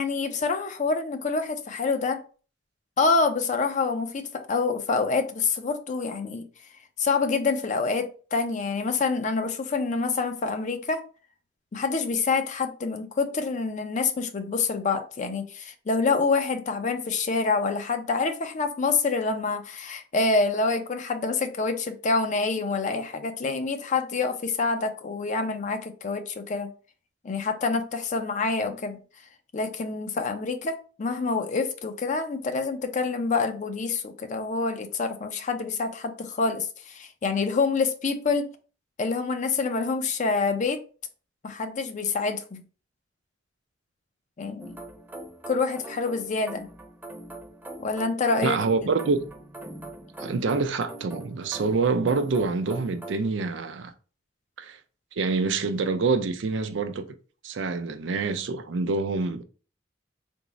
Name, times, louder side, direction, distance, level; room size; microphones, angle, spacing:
voice 1, 0.0-2.2 3.0-6.5 7.0-11.0 11.7-26.7 27.2-29.0 29.5-38.5 39.0-40.8 41.4-42.6 44.4-44.8 45.5-46.7 47.8-48.6, left 4 dB, 40° left, 0.5 m, -27 dB
sound 1, 44.6-53.3, right 2 dB, 10° right, 0.6 m, -42 dB
voice 2, 48.4-49.2 50.2-53.9 54.6-54.8 55.1-57.1 57.4-59.4, right 4 dB, 75° right, 0.5 m, -26 dB
3.5 x 2.0 x 3.9 m
head